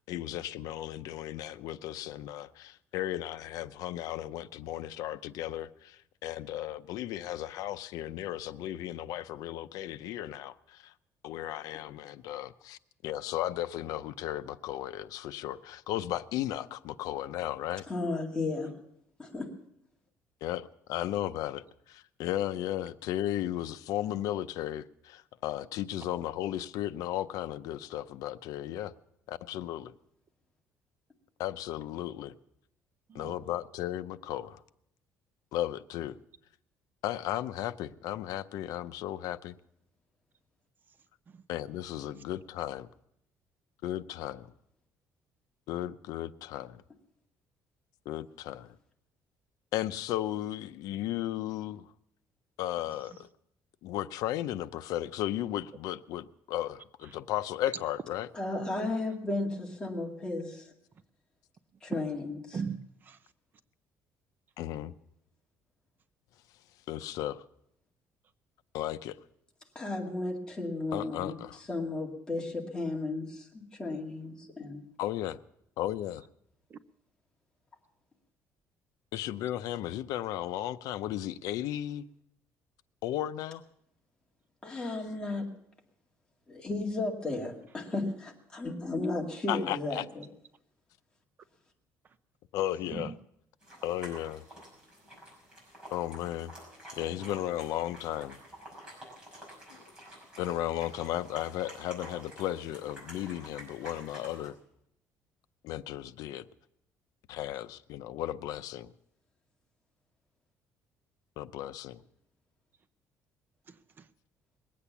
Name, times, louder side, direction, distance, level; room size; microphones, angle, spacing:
voice 1, 0.1-10.9 11.2-17.9 20.4-28.9 29.3-29.9 31.4-32.4 33.1-34.6 35.5-36.2 37.0-39.5 41.5-42.9 43.8-44.5 45.7-46.8 48.1-48.8 49.7-51.9 52.6-53.3 53.8-58.3 64.6-64.9 66.9-67.4 68.7-69.2 70.9-71.6 75.0-75.4 75.8-76.3 79.1-82.0 83.0-83.6 89.5-90.0 92.5-93.1 93.8-94.4 95.9-96.5 97.0-98.4 100.4-104.6 105.6-106.5 107.3-108.9 111.4-112.0, left 13 dB, 75° left, 0.6 m, -35 dB
voice 2, 17.9-18.7 19.2-19.5 58.3-60.7 61.8-62.6 69.8-71.4 71.7-74.8 84.6-85.5 86.5-90.0, left 2 dB, 15° left, 2.1 m, -34 dB
voice 3, 52.9-53.2 62.5-63.2 76.7-76.8 92.9-93.1 113.7-114.1, right 6 dB, 30° right, 0.5 m, -40 dB
sound 1, 93.6-104.5, equal, 10° right, 6.0 m, -50 dB
21.0 x 8.6 x 7.1 m
cardioid pair, 160°, 6 cm